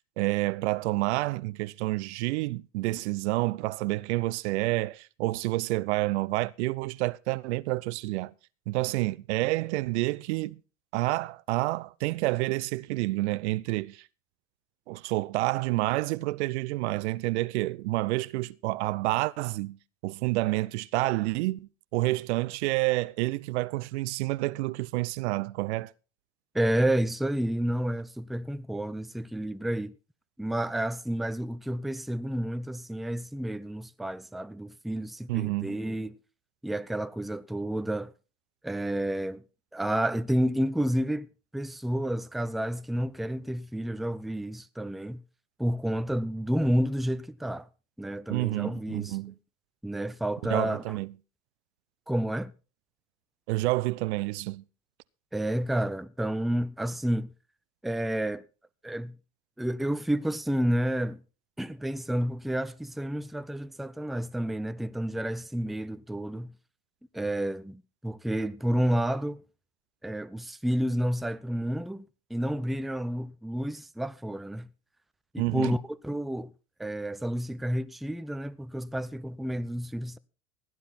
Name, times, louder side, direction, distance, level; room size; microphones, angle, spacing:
voice 1, 0.2-8.3 8.7-10.6 10.9-14.1 14.9-25.9 35.3-35.8 48.3-49.3 50.5-51.1 53.5-54.6 75.4-75.8, right 20 dB, 65° right, 0.7 m, -29 dB
voice 2, 26.5-29.9 30.4-36.2 36.6-38.1 38.6-39.4 39.7-45.2 45.6-47.7 48.0-49.2 49.8-51.0 52.1-52.5 55.3-57.3 57.8-58.4 58.8-59.2 59.6-61.2 61.6-66.5 67.1-69.4 70.0-74.7 75.3-76.5 76.8-80.2, right 1 dB, ahead, 0.6 m, -30 dB
16.5 x 10.0 x 4.2 m
hypercardioid pair, 80°, 36 cm